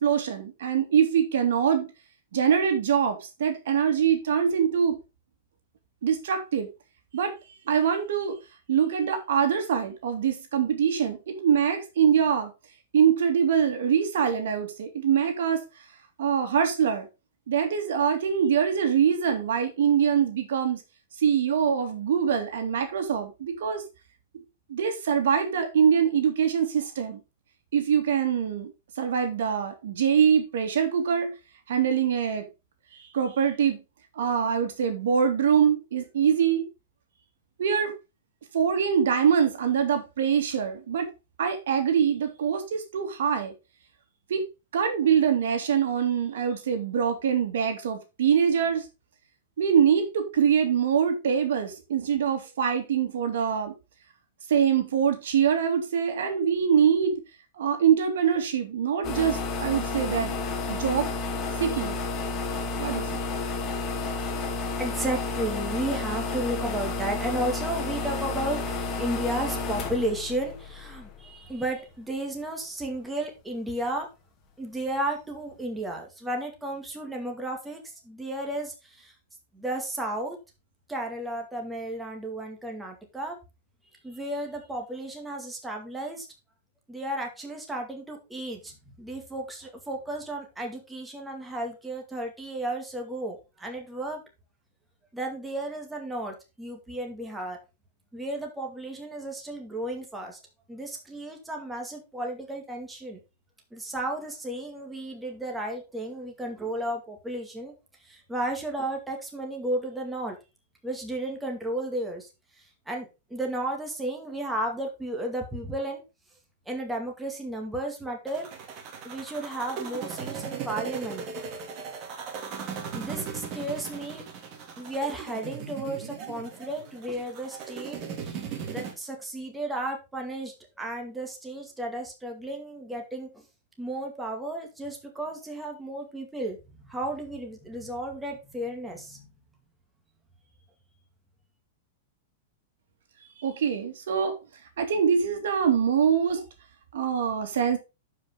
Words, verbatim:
explosion. And if we cannot generate jobs, that energy turns into destructive. But I want to look at the other side of this competition. It makes India incredible resilient, I would say. It makes us uh, hustler. That is, uh, I think there is a reason why Indians becomes C E O of Google and Microsoft, because they survived the Indian education system. If you can survive the J E E pressure cooker, handling a cooperative, uh, I would say, boardroom is easy. We are forging diamonds under the pressure, but I agree the cost is too high. We can't build a nation on, I would say, broken backs of teenagers. We need to create more tables instead of fighting for the same fourth cheer, I would say. And we need uh, entrepreneurship, not just, I would say, that job seeking. What do you say? Exactly, we have to look about that. And also, we talk about India's population, but there is no single India. There are two Indias. When it comes to demographics, there is the South, Kerala, Tamil Nadu, and Karnataka, where the population has stabilized. They are actually starting to age. They focused, focused on education and healthcare thirty years ago, and it worked. Then there is the north, U P and Bihar, where the population is still growing fast. This creates a massive political tension. The south is saying we did the right thing, we control our population. Why should our tax money go to the north, which didn't control theirs? And the north is saying we have the, pu- the people in, in a democracy numbers matter, we should have more seats in parliament. This scares me. We are heading towards a conflict where the state that succeeded are punished and the states that are struggling getting more power just because they have more people. How do we re- resolve that fairness? Okay, so I think this is the most uh, sense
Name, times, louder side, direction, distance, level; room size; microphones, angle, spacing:
voice 1, 0.0-1.9 2.3-5.0 6.0-6.7 7.1-7.3 7.7-8.4 8.7-12.5 12.9-15.6 16.2-17.1 17.5-20.8 21.2-23.8 24.7-27.2 27.7-28.7 29.0-31.3 31.7-32.5 32.9-33.8 34.2-36.7 37.6-37.9 38.5-41.1 41.4-43.5 44.3-44.4 44.7-48.9 49.6-53.7 54.5-57.2 57.6-60.3 60.7-61.1 61.6-62.0 62.8-63.2 143.4-144.3 144.8-146.4 146.9-147.8, right 7 dB, 75° right, 2.4 m, -24 dB
sound 1, 59.0-71.4, left 3 dB, 25° left, 2.0 m, -31 dB
voice 2, 64.8-74.1 74.6-79.1 79.5-80.4 80.9-83.4 84.0-86.3 86.9-94.2 95.1-97.6 98.1-100.4 100.7-103.2 103.7-107.7 108.0-110.4 110.8-112.3 112.6-116.0 116.7-118.5 119.0-121.2 122.6-124.2 124.8-128.0 128.2-133.4 133.8-136.6 136.8-139.3, right 1 dB, 5° right, 2.3 m, -33 dB
sound 2, 118.3-128.9, right 7 dB, 35° right, 2.8 m, -38 dB
11.5 x 5.3 x 3.9 m
supercardioid pair, 155°, 0 cm